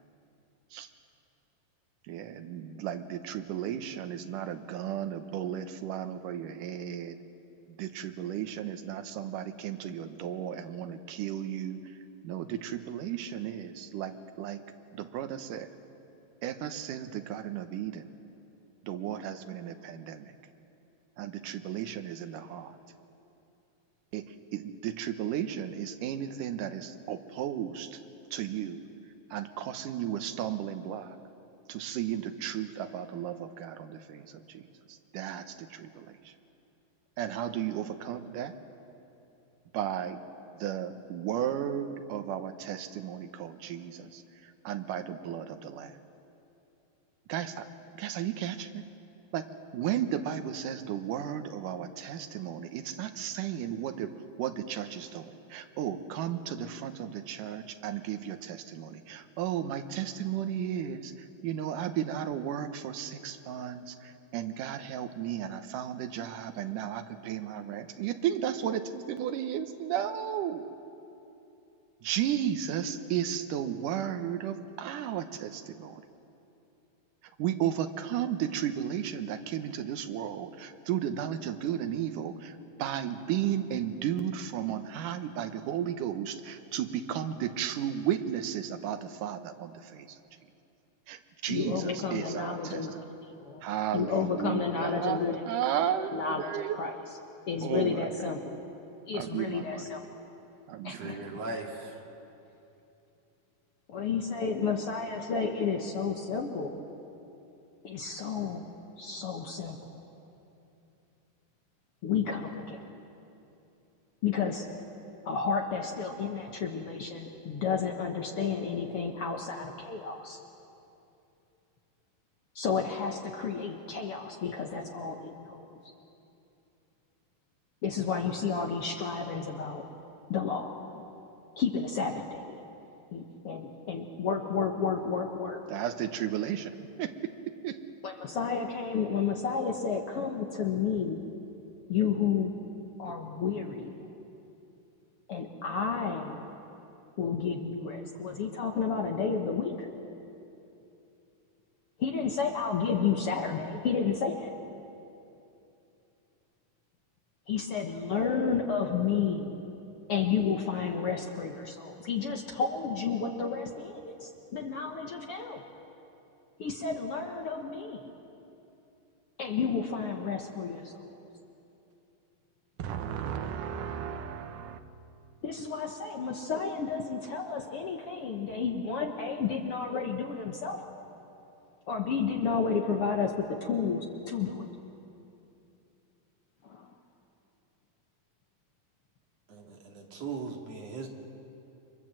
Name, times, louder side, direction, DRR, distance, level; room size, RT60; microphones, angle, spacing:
voice 1, 2.1-7.2 7.7-12.0 12.2-14.6 14.9-15.7 16.4-18.1 18.8-20.3 21.2-22.8 24.1-28.0 28.3-28.8 29.3-31.2 31.7-36.3 37.2-38.5 39.7-40.2 40.5-46.0 47.3-47.7 48.0-48.8 49.3-49.5 49.7-54.1 54.4-70.6 72.0-76.0 77.4-90.2 91.1-92.8 93.6-96.8 97.6-98.3 99.1-99.9 100.7-101.3 135.7-137.8 172.8-174.8, right 10 dB, 70° right, 8 dB, 2.5 m, -34 dB
voice 2, 91.5-93.6 93.9-96.9 97.5-98.4 99.1-100.3 100.8-101.2 103.9-106.8 107.8-108.6 109.0-110.0 112.0-112.9 114.2-114.8 115.2-120.4 122.5-125.7 127.8-129.9 130.3-131.1 131.6-132.6 133.1-135.6 138.0-141.3 141.9-142.6 143.0-144.1 145.3-146.5 147.2-150.2 152.0-154.6 157.5-159.7 160.1-165.7 166.6-168.1 169.4-171.1 175.4-181.0 181.9-184.7 186.6-186.9, left 6 dB, 55° left, 3 dB, 1.7 m, -31 dB
voice 3, 100.9-102.0 189.5-191.1, right 3 dB, 50° right, 1 dB, 3.2 m, -39 dB
29.0 x 24.0 x 7.6 m, 2.8 s
omnidirectional pair, 4.0 m